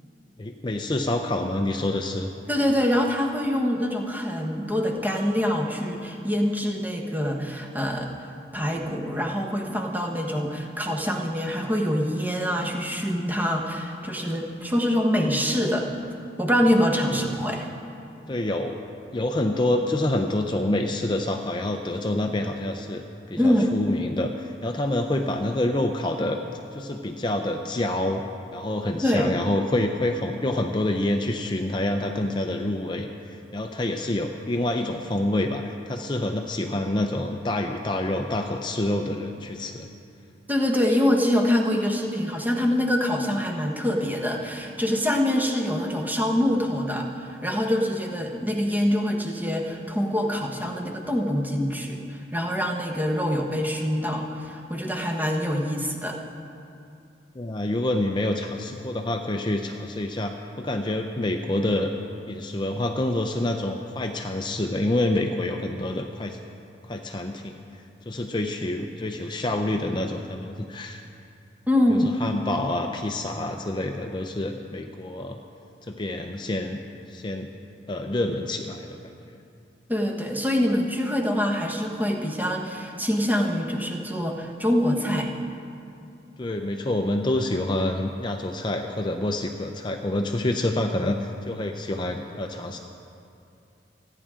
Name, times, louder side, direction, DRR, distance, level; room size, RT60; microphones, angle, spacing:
voice 1, 0.4-2.3 17.1-17.3 18.3-18.8 19.1-26.4 26.7-28.2 28.5-39.9 57.3-61.9 62.3-66.4 66.8-67.7 68.1-71.0 71.9-75.4 75.9-76.8 77.1-77.5 77.9-79.2 86.4-92.8, left 1 dB, 25° left, 4 dB, 0.6 m, -27 dB
voice 2, 2.5-8.1 8.5-15.9 16.4-17.7 23.4-23.8 29.0-29.3 40.5-56.2 71.7-72.1 79.9-85.3, equal, 10° right, 0 dB, 1.2 m, -25 dB
28.5 x 10.0 x 3.7 m, 2.6 s
head